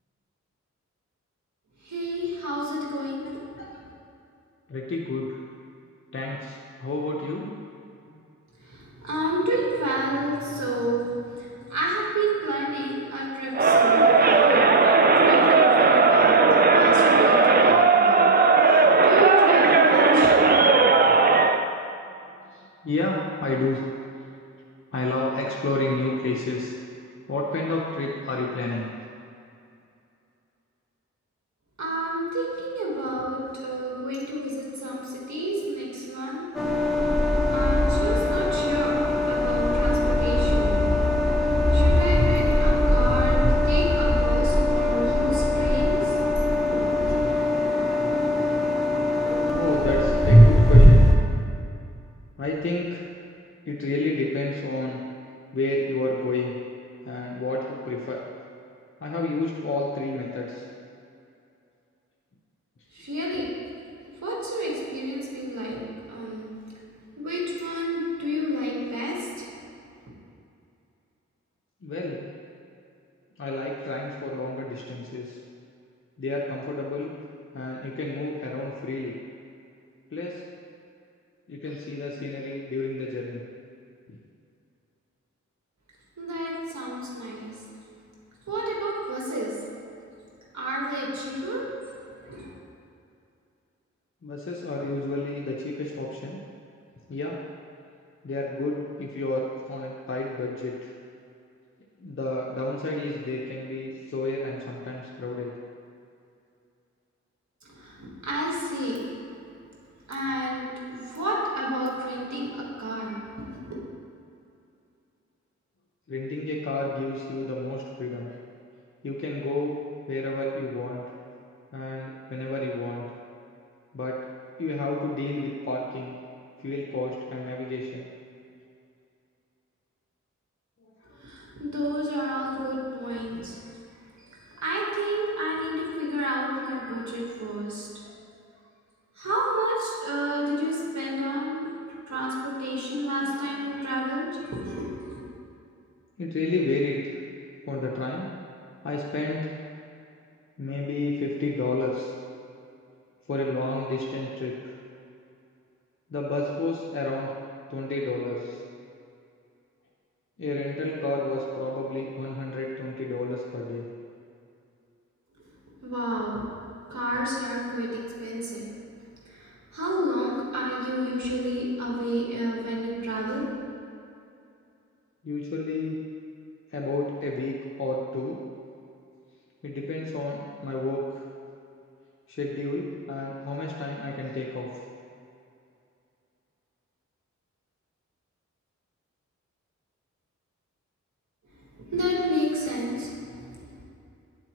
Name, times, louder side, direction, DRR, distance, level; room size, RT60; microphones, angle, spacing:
voice 1, 1.8-3.3 8.6-16.4 16.7-18.3 18.6-20.3 31.8-36.5 37.5-39.0 39.3-40.9 41.7-46.2 46.7-47.2 62.9-63.4 64.2-65.8 66.1-66.5 67.2-69.5 86.2-87.5 88.5-89.5 90.5-91.7 92.2-92.5 107.7-109.0 110.1-113.8 131.2-133.6 134.2-138.1 139.2-141.7 142.1-145.2 165.8-166.4 166.9-168.7 169.3-173.5 191.7-193.1, right 1 dB, 70° right, -4 dB, 1.5 m, -30 dB
voice 2, 3.2-3.8 4.7-5.4 6.1-7.5 8.1-8.2 22.5-23.9 24.9-26.8 27.3-28.9 49.4-51.1 52.4-53.0 53.7-55.0 55.5-56.5 57.0-58.2 59.0-60.7 71.8-72.3 73.4-75.4 76.2-77.1 77.5-79.2 80.1-80.4 81.5-83.4 94.2-96.4 97.1-97.4 98.2-100.9 102.0-105.5 116.1-118.3 119.0-119.8 120.1-121.0 121.7-123.1 123.9-124.2 124.6-126.1 126.6-128.1 131.1-131.2 142.1-142.2 143.1-143.6 146.2-147.2 147.7-148.3 148.8-149.5 150.6-152.1 153.3-154.7 156.1-157.3 157.7-158.6 160.4-163.8 175.2-176.0 176.7-178.4 179.6-181.2 182.3-184.7, left 2 dB, 45° left, -2 dB, 0.7 m, -30 dB
Crowd, 13.5-21.7, right 4 dB, 35° right, 0.4 m, -17 dB
sound 1, 36.5-51.1, left 1 dB, ahead, 1.0 m, -20 dB
10.0 x 4.3 x 3.0 m, 2.6 s
cardioid pair, 55°, 29 cm